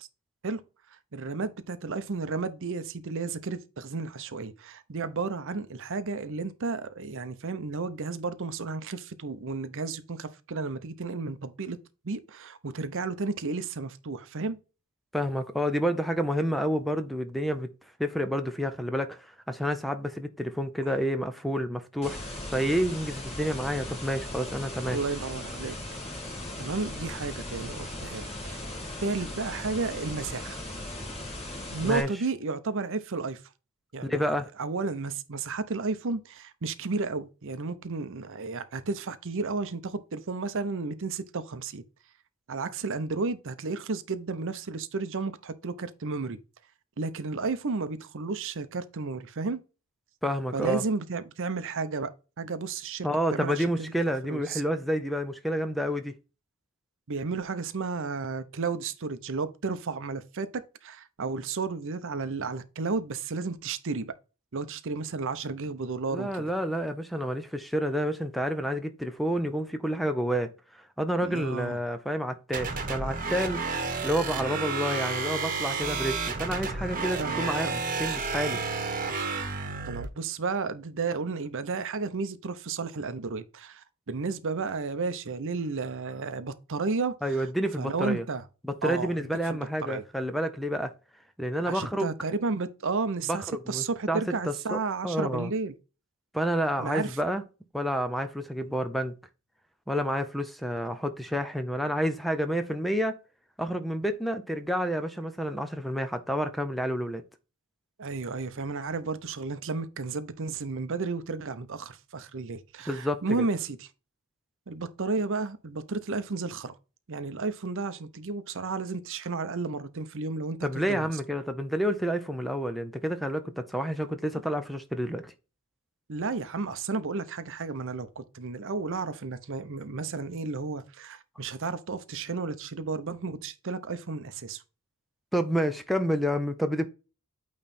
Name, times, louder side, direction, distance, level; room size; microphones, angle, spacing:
voice 1, 1.1-11.8 12.0-14.6 24.9-25.8 26.6-28.6 29.0-30.6 31.7-33.4 33.9-34.3 34.6-41.8 42.5-46.4 47.0-49.6 50.5-52.1 52.4-53.1 53.3-53.9 54.3-54.6 57.1-64.1 64.5-66.5 71.2-71.8 77.2-77.8 79.9-87.5 87.8-88.4 88.8-89.2 89.4-90.0 91.7-95.7 96.8-97.2 108.0-113.9 114.7-116.7 117.1-121.1 126.1-134.6, right 4 dB, 60° right, 0.7 m, -32 dB
voice 2, 15.1-17.7 18.0-25.0 31.8-32.1 34.0-34.5 50.2-50.8 53.0-56.1 66.1-70.5 71.0-73.6 74.0-77.7 78.0-78.6 87.2-88.2 88.6-90.9 91.4-92.1 93.3-93.4 93.7-95.5 96.3-97.4 97.7-99.1 99.9-103.2 103.6-107.2 112.9-113.5 120.6-125.3 135.3-136.9, equal, ahead, 0.5 m, -29 dB
sound 1, 22.0-32.0, left 1 dB, 30° left, 2.2 m, -38 dB
sound 2, 72.5-80.1, right 4 dB, 40° right, 1.2 m, -31 dB
8.9 x 3.2 x 4.2 m
head